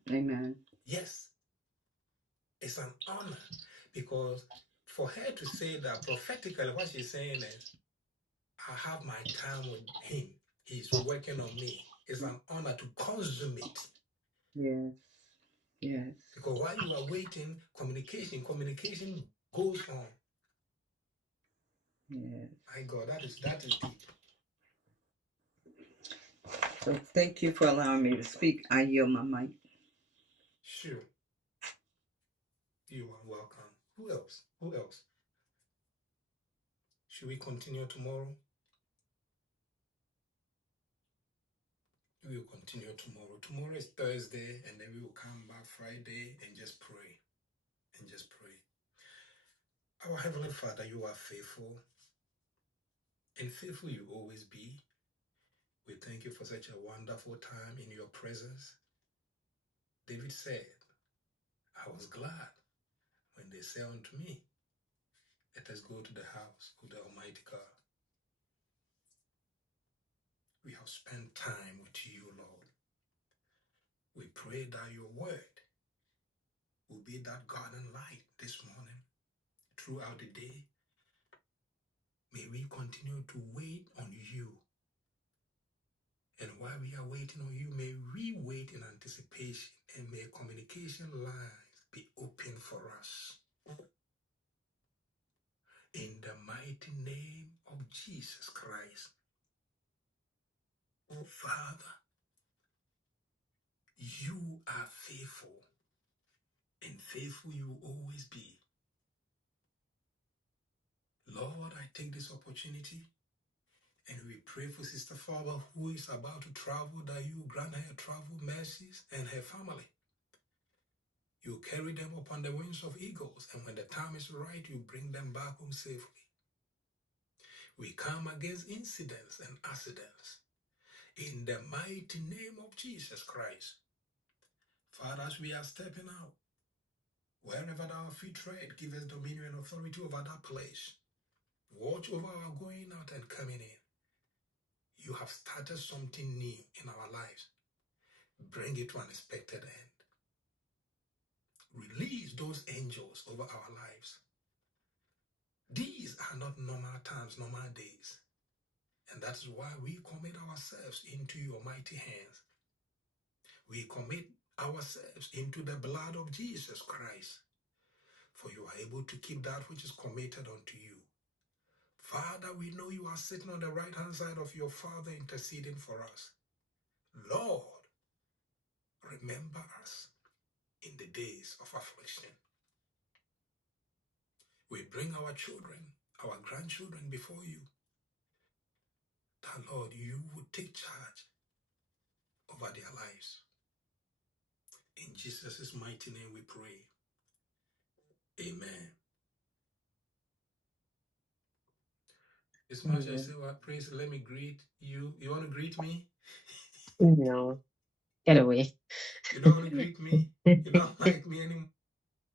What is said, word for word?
Amen. Yes. It's an honor, because for her to say that prophetically, what she's saying is, I have my time with him. He's working on me. It's an honor to consummate. Yes. Yes. Because while you are waiting, communication, communication goes on. Yes. My God, that is that is deep. So thank you for allowing me to speak. I yield my mic. Sure. You are welcome. Who else? Who else? Should we continue tomorrow? We will continue tomorrow. Tomorrow is Thursday, and then we will come back Friday and just pray. And just pray. Our Heavenly Father, you are faithful. And faithful you always be. We thank you for such a wonderful time in your presence. David said, I was glad when they say unto me, let us go to the house of the Almighty God. We have spent time with you, Lord. We pray that your word will be that garden light this morning, throughout the day. May we continue to wait on you. And while we are waiting on you, may we wait in anticipation, and may communication lines be open for us. In the mighty name of Jesus Christ. Oh, Father, you are faithful, and faithful you will always be. Lord, I take this opportunity, and we pray for Sister Father who is about to travel, that you grant her travel mercies and her family. You carry them upon the wings of eagles, and when the time is right, you bring them back home safely. We come against incidents and accidents in the mighty name of Jesus Christ. Father, as we are stepping out, wherever our feet tread, give us dominion and authority over that place. Watch over our going out and coming in. You have started something new in our lives. Bring it to an expected end. Release those angels over our lives. These are not normal times, normal days. And that is why we commit ourselves into your mighty hands. We commit ourselves into the blood of Jesus Christ. For you are able to keep that which is committed unto you. Father, we know you are sitting on the right hand side of your Father interceding for us. Lord, remember us in the days of affliction. We bring our children, our grandchildren before you. That, Lord, you would take charge over their lives. In Jesus' mighty name we pray. Amen. It's much I say, well, praise, let me greet you. You want to greet me? No. Get away. You don't want to greet me? You don't like me anymore?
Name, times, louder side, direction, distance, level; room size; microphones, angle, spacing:
voice 1, 0.1-0.6 10.9-11.0 12.2-12.3 14.5-14.9 15.8-16.1 22.1-22.5 26.0-29.5 31.6-31.7, right 2 dB, 35° right, 0.6 m, -31 dB
voice 2, 0.9-1.3 2.6-4.5 4.9-7.6 8.6-10.4 10.7-13.9 16.4-19.3 19.5-20.1 22.7-24.0 30.6-31.1 32.9-35.0 37.1-38.4 42.2-47.2 47.9-48.6 49.0-49.4 50.0-51.8 53.4-54.8 55.9-58.7 60.1-60.7 61.7-62.5 63.4-64.4 65.5-67.7 70.6-72.6 74.1-75.5 76.9-79.0 79.8-80.6 82.3-84.6 86.4-91.7 91.9-93.4 93.7-93.9 95.7-99.1 101.1-102.0 104.0-105.6 106.8-108.6 111.3-113.1 114.1-119.9 121.4-126.1 127.4-130.4 130.9-133.8 134.9-136.3 137.4-141.0 141.7-143.8 145.0-147.5 148.1-149.9 151.7-154.2 155.7-158.2 159.1-162.4 163.4-167.4 168.1-171.0 172.0-176.3 177.1-177.8 179.0-180.1 180.8-182.3 184.7-185.9 186.2-187.7 189.4-191.2 192.5-193.4 195.0-196.8 198.4-198.9 202.7-206.9 209.0-210.3 210.6-211.6, left 1 dB, 75° left, 1.7 m, -43 dB
voice 3, 202.8-203.2 207.0-207.6 208.3-209.8 210.1-210.8, equal, ahead, 0.3 m, -25 dB
2.8 x 2.2 x 3.6 m
head